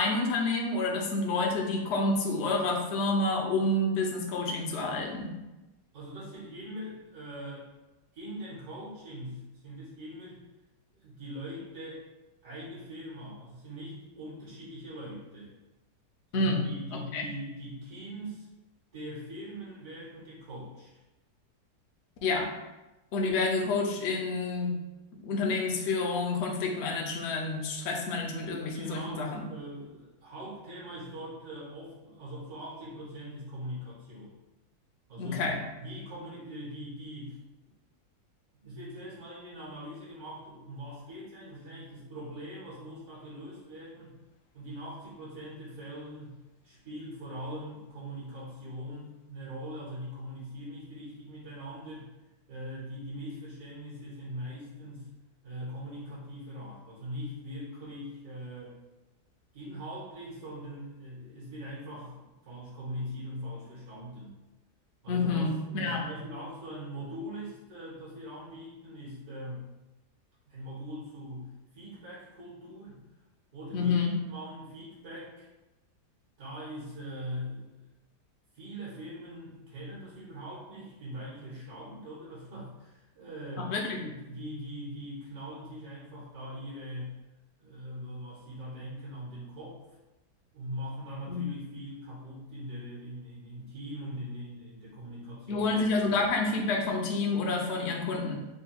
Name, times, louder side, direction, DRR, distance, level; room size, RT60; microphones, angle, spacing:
voice 1, 0.0-5.3 16.3-16.6 17.1-17.2 22.2-22.5 23.1-24.8 25.2-29.5 35.2-35.6 65.1-66.0 73.7-74.1 83.6-84.0 91.3-91.4 95.5-98.3, left 3 dB, 65° left, 1 dB, 0.7 m, -29 dB
voice 2, 5.9-7.7 8.1-10.4 10.9-12.1 12.4-15.5 16.3-18.5 18.9-21.0 28.7-34.4 35.1-35.5 35.8-37.7 38.6-44.1 44.5-52.1 52.5-55.1 55.4-58.7 59.5-64.3 65.0-69.6 70.5-73.0 73.5-75.5 76.4-77.8 78.5-87.2 87.6-89.8 90.5-95.7, equal, 65° right, -8 dB, 1.6 m, -41 dB
3.7 x 2.2 x 4.2 m, 1.0 s
omnidirectional pair, 1.8 m